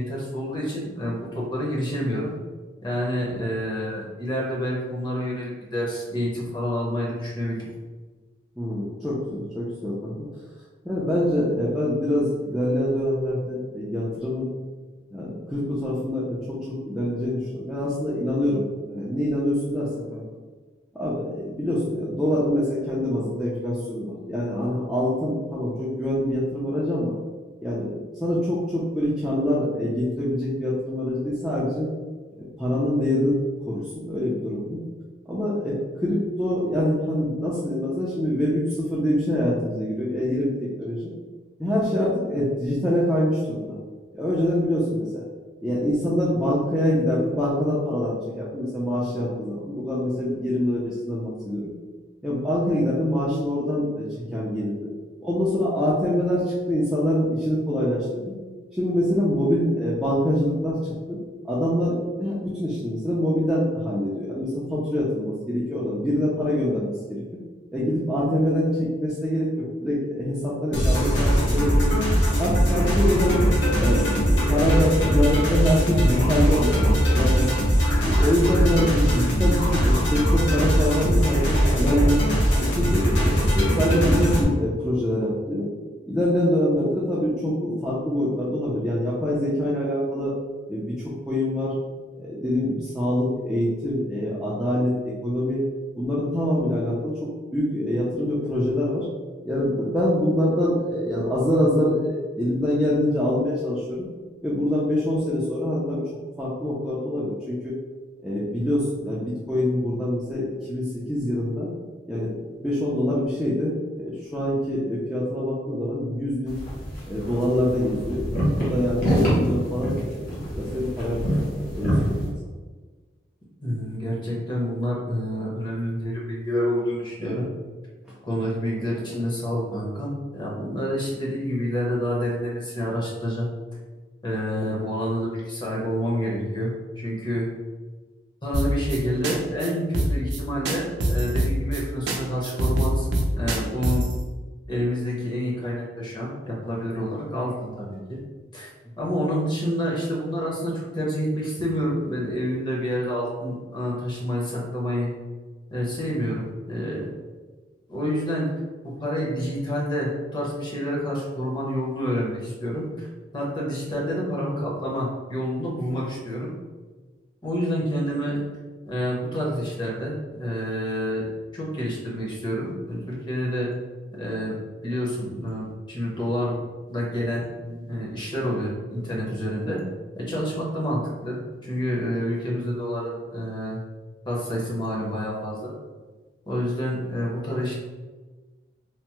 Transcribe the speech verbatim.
Yetersiz olduğu için e, bu toplara girişemiyorum. Yani e, ileride belki bunlara yönelik bir ders, eğitim falan almayı da düşünebilirim. Hmm, çok güzel, çok güzel kanka. Yani bence e, ben biraz ilerleyen dönemlerde e, yatırımın yani kripto tarafında e, çok çok ilerleyeceğini düşünüyorum. Ben aslında inanıyorum. E, ne inanıyorsun dersen kanka. Abi e, biliyorsun ya doların mesela kendi bazında enflasyonu var. Yani hani altın tamam çok güvenli bir yatırım aracı ama yani sana çok çok böyle karlar e, getirebilecek bir yatırım aracı değil. Sadece e, paranın değerini korursun. Öyle bir durum bu. Ama e, kripto yani hani nasıl diyeyim ben sana şimdi Web üç nokta sıfır diye bir şey hayatımıza giriyor. E, yeni bir teknoloji. E, Her şey artık e, dijitale kaymış durumda. Ya önceden biliyorsun mesela yani insanlar bankaya giderdi, bankadan paralar çekerdi. Mesela maaşı yattığı zaman. Buradan mesela bir geri öncesinden bahsediyorum. Ya bankaya giderdi, maaşını oradan e, çeker gelirdi. Ondan sonra A T M'ler çıktı, insanların işini kolaylaştırdı. Şimdi mesela mobil e, bankacılıklar çıktı. Adamlar he- bütün işini mesela mobilden hallediyor. Yani mesela fatura yatırılması gerekiyor oradan. Birine para göndermesi gerekiyor. Ya gidip A T M'den çekmesine gerek yok. Direkt e, hesaptan hesaptan çekebiliyor. Artık sadece bir para yatırımlarında belki dijitalde oluyor. O yüzden yani dijital çok para sağlamak önemli. Sadece bir projeler yapılıyor. İlerleyen dönemlerde de tabii çok farklı boyutlarda olabilir. Yani yapay zeka ile alakalı e, birçok koyun var. E, dediğim gibi sağlık, eğitim, e, adalet, ekonomi bunların tamamıyla alakalı çok büyük e, yatırım ve projeler var. Yani b- ben bunlardan e, yani azar azar e, elimden geldiğince almaya çalışıyorum. Ve buradan beş on sene sonra hani tabii çok farklı noktalarda olabilir. Çünkü e, biliyorsun yani Bitcoin buradan mesela iki bin sekiz yılında yani beş on dolar bir şeydi. E, şu anki e, fiyatına baktığın zaman yüz bin e, dolarlarda geziyor. Bu da yani on yıl falan mesela bir para yapar. Öyle söyleyeyim ben sana. Hmm, Gerçekten bunlar e, önemli derin bilgiler olduğunu düşünüyorum. Bu konudaki bilgiler için de sağ ol kankam. Ya bunlar işte dediği gibi ileride daha derinlemesine araştıracağım. E, Bu alanda da bilgi sahibi olmam gerekiyor. Çünkü paranı bir şekilde en kötü ihtimalle e, dediğim gibi enflasyona karşı korumalısın. E, bunun elimizdeki en iyi kaynak da şu an yapılabilir olarak altın tabii ki. Ama onun dışında işte bunlar aslında çok tercih etmek istemiyorum. Ben evimde bir yerde altın e, taşımayı, saklamayı e, sevmiyorum. E, O yüzden bu parayı dijitalde bu tarz bir şeylere karşı korumanın yolunu öğrenmek istiyorum. Hatta dijitalde de paramı katlama yolunu bulmak istiyorum. O yüzden kendimi e, bu tarz işlerde e, çok geliştirmek istiyorum. E, Türkiye'de de e, biliyorsun e, şimdi dolarla gelen e, işler oluyor internet üzerinde. E, çalışmak da mantıklı. Çünkü e, ülkemizde doların e, kat sayısı malum bayağı fazla. O yüzden e, bu tarz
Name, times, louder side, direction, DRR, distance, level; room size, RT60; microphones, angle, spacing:
voice 1, 0.0-2.3 2.8-7.7 123.6-127.5 128.2-133.5 134.2-137.5 138.4-144.1 144.7-148.2 148.5-148.7 149.0-155.1 155.7-157.1 157.9-158.5 158.8-163.1 163.3-166.5 167.4-168.4 168.9-171.3 171.5-173.7 174.2-176.5 176.9-179.8 180.2-183.8 184.3-185.7 186.5-187.7, equal, 25° left, -4 dB, 0.8 m, -28 dB
voice 2, 8.6-10.3 10.8-14.5 15.1-20.2 20.9-27.1 27.6-31.9 32.6-33.4 33.7-34.8 35.3-35.7 36.0-41.1 41.6-43.8 44.1-45.2 45.6-51.7 52.2-54.9 55.2-58.3 58.7-61.2 61.4-67.2 67.7-69.5 69.8-72.0 72.4-73.5 73.8-76.9 77.1-77.5 78.0-82.2 82.6-83.2 83.5-85.7 86.1-90.3 90.7-90.8 91.3-91.7 92.1-95.6 96.0-99.1 99.4-104.1 104.4-106.0 106.4-107.7 108.2-111.7 112.1-116.6 117.1-118.2 118.6-120.2 120.5-122.3 128.8-129.1, left 1 dB, ahead, -9 dB, 0.4 m, -25 dB
sound 1, 70.7-84.4, equal, 70° left, 0.9 m, -21 dB
sound 2, 116.5-122.3, equal, 50° left, 0.9 m, -26 dB
sound 3, 138.5-139.0 139.2-139.4 139.6-139.7 139.9-140.4 140.6-141.8 142.1-142.2 142.4-144.1, right 1 dB, 75° right, 0.5 m, -24 dB
3.3 x 2.0 x 2.9 m, 1.3 s
head